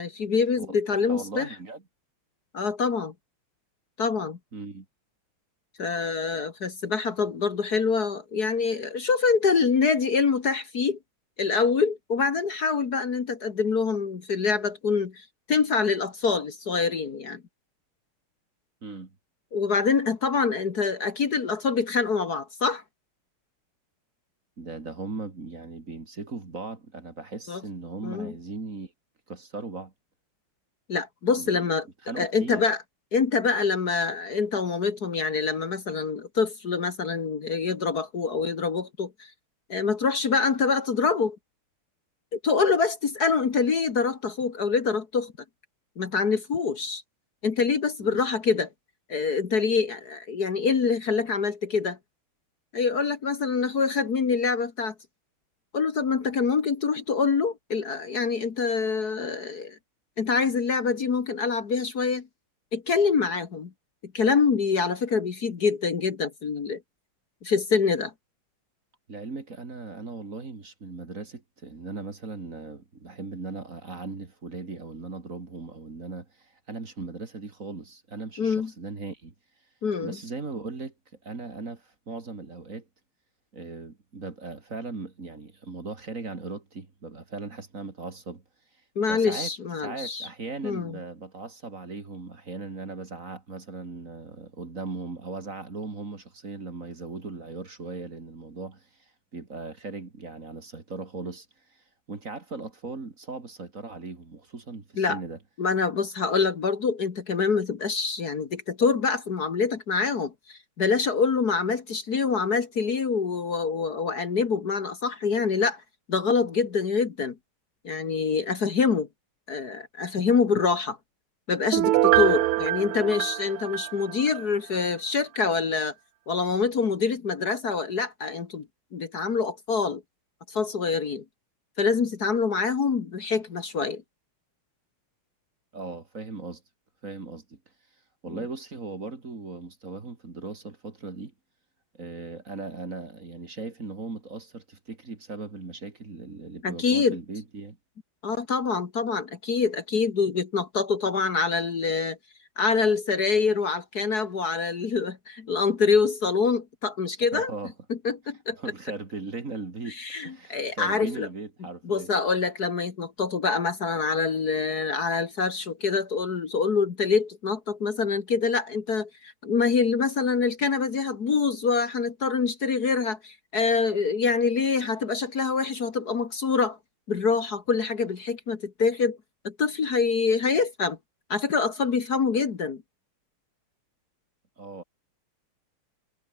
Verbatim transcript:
في babies والله بيتعلّموا والله السباحة. بجد؟ آه طبعًا، طبعًا. إمم. ف فالسباحة طب برضه حلوة، يعني شوف أنت النادي إيه المتاح فيه الأول، وبعدين حاول بقى إن أنت تقدّم لهم في اللعبة تكون تنفع للأطفال الصغيّرين يعني. إمم. وبعدين أ طبعًا أنت أكيد الأطفال بيتخانقوا مع بعض، صح؟ ده ده هُم ب يعني بيمسكوا في بعض، أنا باحس بالضبط، إن هُم إمم. عايزين يكسّروا بعض. لأ، بُص يعني لمّا بيتخانقوا أ أنت كتير. بقى أنت بقى لمّا أنت ومامتهم يعني لمّا مثلًا طفل مثلًا يضرب أخوه أو يضرب أخته، آآ ما تروحش بقى أنت بقى تضربه، تقول له بس تسأله أنت ليه ضربت أخوك أو ليه ضربت أختك؟ ما تعنفهوش، أنت ليه بس بالراحة كده، آآ أنت ليه يعني إيه اللي خلّاك عملت كده؟ هيقول لك مثلًا أخويا خَد منّي اللعبة بتاعتي، قُل له طب ما أنت كان ممكن تروح تقول له ال يعني أنت أنت عايز اللعبة دي ممكن ألعب بيها شوية؟ اتكلم معاهم، الكلام بي على فكرة بيفيد جدًا، جدًا في ال في السن ده. لعلمِك أنا أنا والله مش من مدرسة إن أنا مثلًا باحب إن أنا أ أعنِّف ولادي أو إن أنا أضربهم أو إن أنا أنا مش من المدرسة دي خالص، أنا مش إمم، الشخص ده نهائي. إمم، بس زي ما باقول لِك أنا أنا في معظم الأوقات آآ بابقى فعلًا م يعني الموضوع خارج عن إرادتي، بابقى فعلًا حاسس إن أنا متعصّب، فساعات، معلش، ساعات معلش، أحيانًا إمم، ب باتعصّب عليهم، أحيانًا إن أنا بازعّق مثلًا آه، قدّامهم أو أزعّق لهم هم شخصيًا لمّا يزوّدوا العيار شوية، لإن الموضوع بيبقى خارج يعني عن السيطرة خالص، وأنتِ عارفة الأطفال صعب السيطرة عليهم وخصوصًا في لأ، السن ده. ما أنا بُص هاقول لك برضه أنت كمان ما تبقاش يعني ديكتاتور بقى في معاملتك معاهم، بلاش أقول له ما عملتش ليه وعملت ليه و و وأأنِّبه بمعنى أصح يعني لأ، ده غلط جدًا، جدًا، يعني أفهّمه، آآ أفهّمه بالراحة، ما ابقاش ديكتاتور، يعني أنت مش أنت مش مدير في في شركة والّا والّا مامتهم مديرة مدرسة و لأ، أنتم بتعاملوا أطفال، أطفال صغيّرين، فلازم تتعاملوا معاهم بحكمة شوية. آه، فاهم قصدِك، فاهم قصدِك. والله إمم، بُصّي، هو برضه مستواهم في الدراسة الفترة دي آآ أنا أنا يعني شايف إن هو متأثّر تفتكري بسبب المشاكل ال اللي بيواجهوها في أكيد. البيت دي يعني؟ آه طبعًا، طبعًا، أكيد، أكيد، وبيتنططوا طبعًا على ال على السراير وعلى الكنب وعلى ال الأنتريه والصالون ط مش كده؟ آه، مخربين لنا البيت، آآ عارف خاربين ل البيت بُص حرفيًا. هاقول لك لمّا يتنططوا بقى مثلًا على ال على الفرش وكده تقول تقول له: "أنت ليه بتتنطط مثلًا كده؟ لأ أنت ما هي ال مثلًا الكنبة دي هتبوظ وهنضطر نشتري غيرها، آآ يعني ليه؟ هتبقى شكلها وِحِش وهتبقى مكسورة." بالراحة، كل حاجة بالحكمة تتاخد، الطفل هي هيفهم، على فكرة الأطفال بيفهموا جدًا. آه.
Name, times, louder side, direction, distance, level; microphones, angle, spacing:
voice 1, 0.0-1.5 2.5-3.1 4.0-4.4 5.8-11.0 11.4-17.4 19.5-22.8 27.5-27.6 28.0-28.3 30.9-31.9 32.2-32.8 33.1-39.3 39.7-41.4 42.3-45.3 46.0-47.0 47.4-48.7 49.1-52.0 52.7-54.9 55.7-59.8 60.2-62.3 62.7-63.7 64.1-66.8 67.4-68.1 78.4-78.7 79.8-80.2 89.0-90.3 90.6-91.0 105.0-105.2 105.6-115.8 116.1-117.4 117.8-119.1 119.5-121.0 121.5-125.9 126.3-128.7 128.9-130.0 130.5-131.2 131.8-134.0 146.6-147.2 148.2-152.2 152.6-157.5 157.9-158.6 159.9-161.3 161.8-176.8 177.1-179.2 179.4-181.0 181.3-182.8, left 5 dB, 45° left, 2.0 m, -25 dB
voice 2, 1.1-1.8 4.5-4.9 18.8-19.1 24.6-28.9 29.3-29.9 31.4-31.7 32.0-32.6 48.0-48.2 69.1-79.3 80.0-80.9 81.2-82.9 83.5-88.4 89.1-89.5 89.8-105.4 135.7-136.6 137.0-137.6 138.2-141.3 141.9-147.8 157.3-157.7 158.6-162.1 184.6-184.8, right 3 dB, 35° right, 2.8 m, -38 dB
Piano, 121.7-124.4 124.8-124.9, right 15 dB, 80° right, 1.6 m, -24 dB
omnidirectional pair, 2.4 m